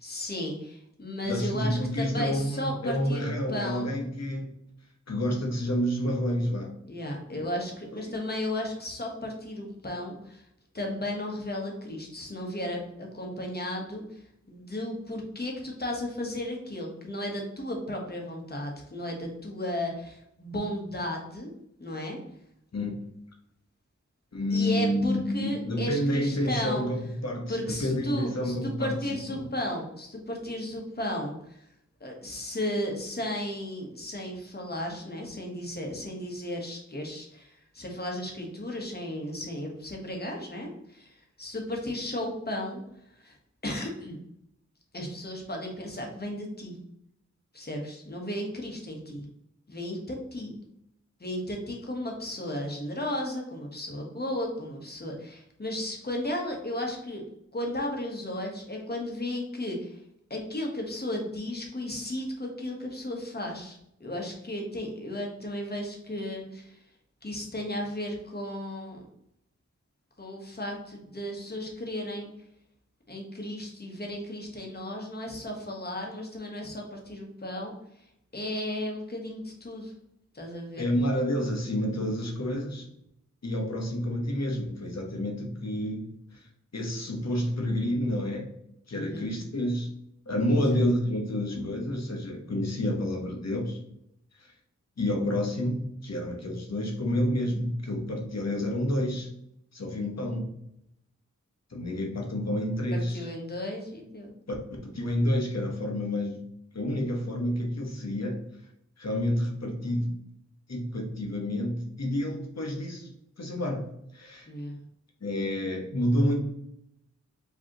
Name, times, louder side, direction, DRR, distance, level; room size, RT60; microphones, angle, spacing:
voice 1, 0.0-4.0 6.8-10.4 10.7-21.5 21.8-22.2 24.5-26.9 27.5-31.6 32.0-42.8 43.2-43.4 43.6-44.2 44.9-46.8 47.5-49.2 49.7-50.6 51.2-57.2 57.5-60.0 60.3-66.8 67.2-69.0 70.2-72.3 73.1-78.1 78.3-79.9 80.3-80.9 88.9-89.3 90.5-90.8 102.9-104.3 114.5-114.8, left 1 dB, 35° left, 1 dB, 1.3 m, -34 dB
voice 2, 1.2-4.5 5.1-6.7 7.3-7.4 22.7-22.9 24.3-29.0 29.3-29.5 80.8-82.8 83.4-86.1 86.3-86.5 86.7-88.5 88.9-89.9 90.3-93.8 94.4-94.5 95.0-99.3 99.7-100.5 101.7-103.3 104.8-106.4 106.7-108.4 109.0-110.1 110.7-113.1 113.4-113.8 114.1-114.5 115.2-116.4, left 1 dB, 60° left, 1 dB, 1.2 m, -29 dB
5.1 x 3.3 x 3.0 m, 0.76 s
wide cardioid pair, 70°, 29 cm